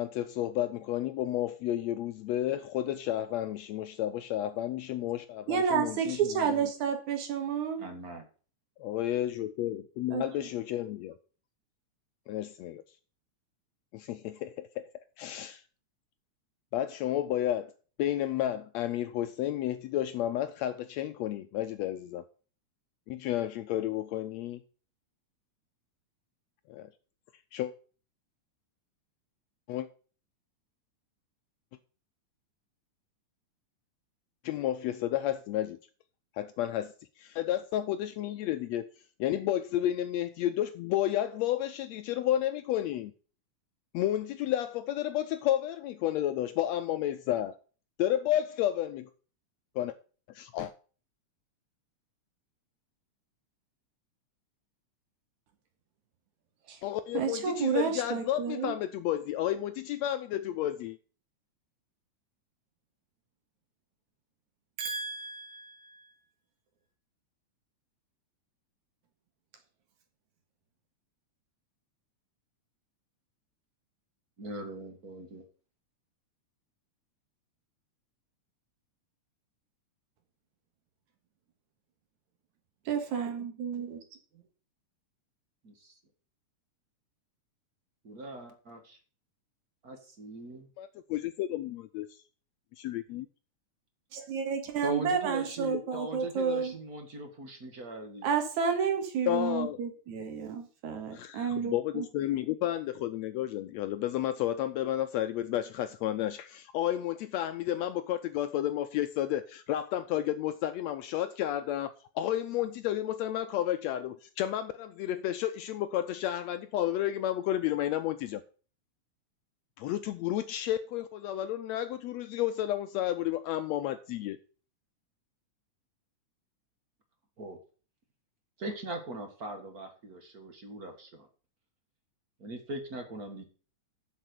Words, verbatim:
منطق صحبت میکنی با مافیای روزبه خودت شهروند میشی، مجتبی شهروند میشه، موها شهروند میشه. یه لحظه کی چالش داد به شما؟ من. آقای جوکر. من به جوکر میگم. مرسی میگم. بعد شما باید بین من، امیر حسین، مهدی داش محمد خلق چین کنی. مجید عزیزم میتونی همچین کاری بکنی؟ شما که مافیا ساده هستی مجید، حتما هستی. دستم خودش میگیره دیگه، یعنی باکس بین مهدی و داش باید وا بشه دیگه. چرا وا نمی‌کنی؟ مونتی تو لفافه داره باکس کاور میکنه داداش، با امامه سر داره باکس کاور میکنه. آقای مونتی چی جذاب میفهمه تو بازی؟ آقای مونتی چی فهمیده تو بازی؟ نه رو باگه. بفهمید بورش هستی؟ من تو کجا صدام اومدش؟ میشه بگی؟ یکم ببند صحبتو. تا اونجا که داشتی مونتی رو پوش میکردی اصلا نمیتونی مونتی بیایم فقط بابا داشت بهم میگو بنده خود نگار جان دیگه. حالا بذار من صحبتم ببندم سریع بازی بچه خسته کننده نشه. آقای مونتی فهمیده من با کارت گادفادر مافیای ساده رفتم تارگت مستقیممو شات کردم. آقای مونتی تارگت مستقیم من کاور کرده بود که من برم زیر فشار، ایشون با کارت شهروندی پاور بگه من بکنه بیرون. اینا مونتی جان برو تو گروه چک کن خود اولو نگو تو روزی که حوصله‌مون سر بریم امامت دیگه. خب فکر نکنم فردا وقتی داشته باشی او رخشان، یعنی فکر نکنم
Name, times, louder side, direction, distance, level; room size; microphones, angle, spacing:
voice 1, 0.0-6.4 8.8-11.2 12.3-12.8 13.9-14.9 15.2-15.6 16.7-17.7 18.0-22.2 23.1-24.6 26.7-26.9 27.5-27.7 29.7-29.9 34.4-35.8 36.4-36.9 37.2-38.9 39.2-43.1 43.9-47.5 48.0-49.1 49.8-49.9 50.4-50.7 56.8-61.0 90.8-92.1 92.8-93.3 99.3-99.8 101.1-118.4 119.8-124.4, left 12 dB, 80° left, 1.6 m, -31 dB
voice 2, 5.5-7.8 10.1-10.3 56.7-56.8 57.1-58.7 64.8-66.1 82.9-84.0 94.1-96.7 98.2-102.1, right 6 dB, 70° right, 3.0 m, -31 dB
voice 3, 7.8-8.3 74.4-75.5 85.6-86.0 88.0-89.0 89.8-90.7 94.8-98.3 127.4-127.6 128.6-131.3 132.4-133.4, right 1 dB, 40° right, 1.5 m, -40 dB
7.5 x 6.7 x 7.8 m
omnidirectional pair, 3.5 m